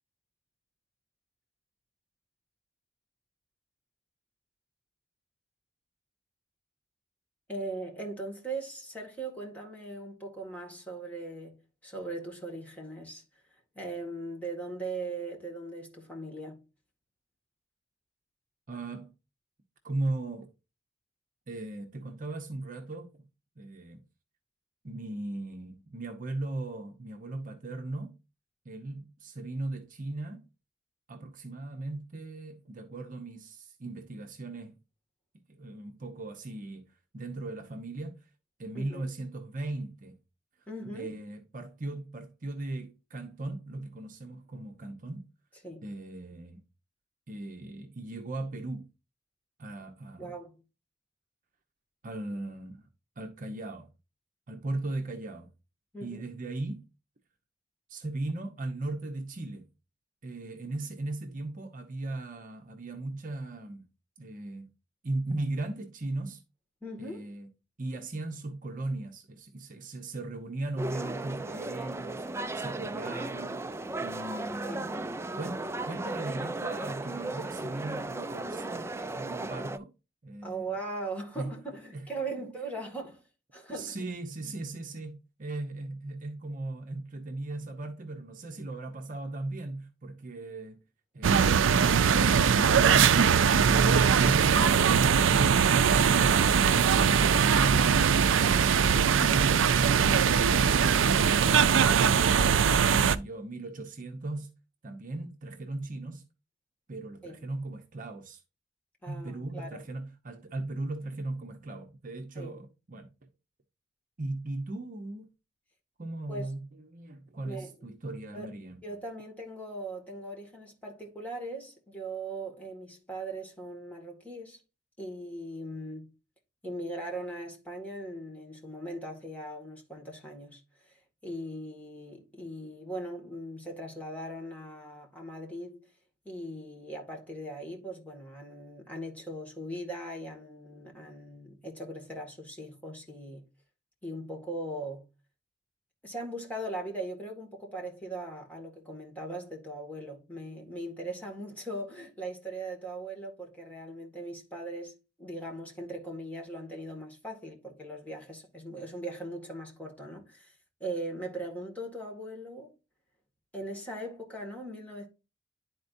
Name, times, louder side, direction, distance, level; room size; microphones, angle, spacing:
voice 1, 7.5-11.6 11.8-13.2 13.8-16.6 38.7-39.0 40.7-41.2 45.6-45.9 50.2-50.6 55.9-56.2 66.8-67.3 74.6-74.9 80.4-83.2 83.5-84.0 107.2-107.4 109.0-109.7 112.4-112.5 116.3-116.5 117.4-117.7 118.3-118.5 118.8-124.6 125.0-126.1 126.6-130.9 131.2-135.9 136.3-143.4 144.0-145.1 146.0-160.5 160.8-162.7 163.5-165.1, right 1 dB, 10° left, 1.8 m, -39 dB
voice 2, 18.7-19.1 19.8-20.5 21.5-23.2 23.6-24.0 24.8-28.2 28.6-30.5 31.1-34.8 35.5-36.8 37.1-38.2 38.6-40.2 40.8-45.3 45.8-46.6 47.3-48.9 49.6-50.3 52.0-52.9 53.2-53.9 54.5-55.5 56.0-56.9 57.9-59.7 60.2-63.8 64.2-64.7 65.0-66.4 67.0-67.5 67.8-73.7 74.0-74.9 75.3-79.9 80.2-80.8 81.4-81.5 81.9-82.4 83.8-90.8 92.4-95.6 96.7-97.0 97.3-102.4 103.0-104.5 104.8-106.2 106.9-108.4 109.1-113.1 114.2-115.3 116.0-118.8, right 2 dB, 45° right, 0.8 m, -38 dB
Romanian musicians playing in the center of madrid, 70.8-79.8, right 2 dB, 15° right, 0.4 m, -36 dB
sound 1, 91.2-103.2, right 7 dB, 80° right, 0.4 m, -22 dB
11.0 x 4.3 x 2.6 m
head